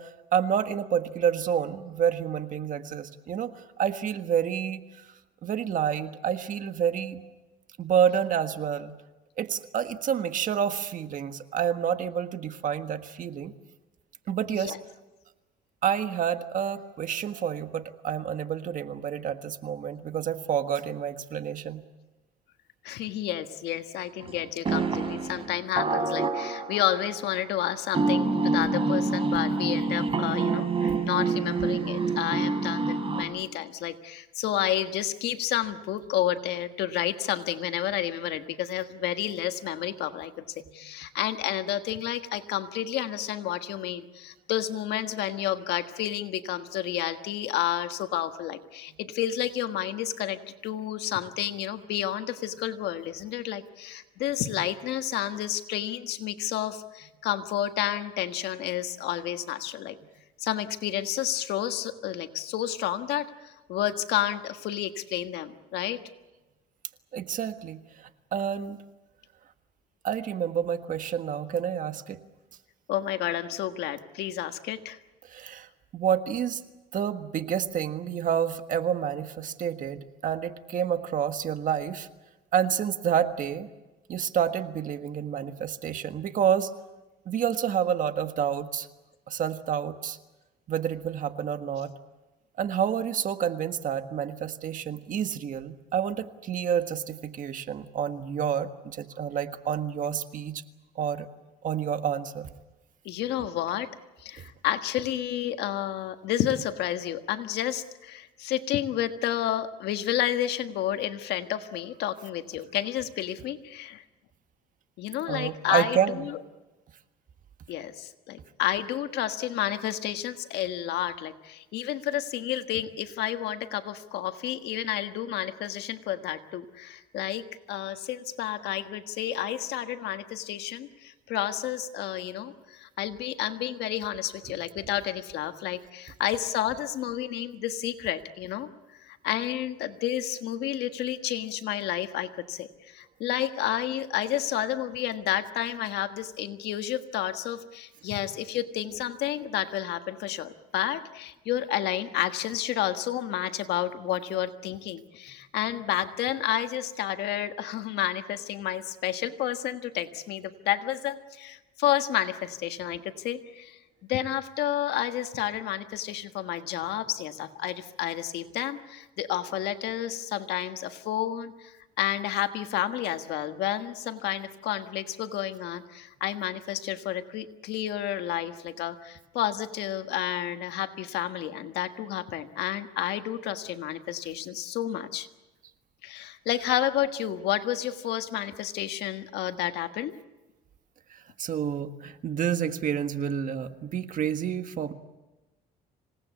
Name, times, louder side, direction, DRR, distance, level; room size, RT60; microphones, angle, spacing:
voice 1, 0.0-3.5 3.8-4.8 5.4-7.2 7.8-8.9 9.4-13.5 14.3-14.7 15.8-21.8 67.1-68.8 70.0-72.2 75.3-75.7 75.9-76.6 76.9-82.1 82.5-83.7 84.1-86.7 87.2-88.9 89.3-90.2 90.7-91.9 92.6-100.6 100.9-101.3 101.6-102.5 103.4-103.5 111.7-111.8 115.3-116.2 186.5-186.7 191.1-194.9, right 8 dB, 50° right, 9 dB, 1.5 m, -29 dB
voice 2, 22.8-40.4 40.7-60.0 60.4-66.0 72.9-75.0 103.0-103.9 104.2-114.0 115.0-116.4 117.7-138.7 139.0-163.8 164.1-185.3 186.0-190.1, left 12 dB, 80° left, 8 dB, 1.5 m, -30 dB
sound 1, 24.2-24.3 24.6-27.3 27.9-33.2, right 3 dB, 35° right, 3.7 m, -27 dB
27.0 x 18.5 x 8.4 m, 1.1 s
cardioid pair, 110°, 17 cm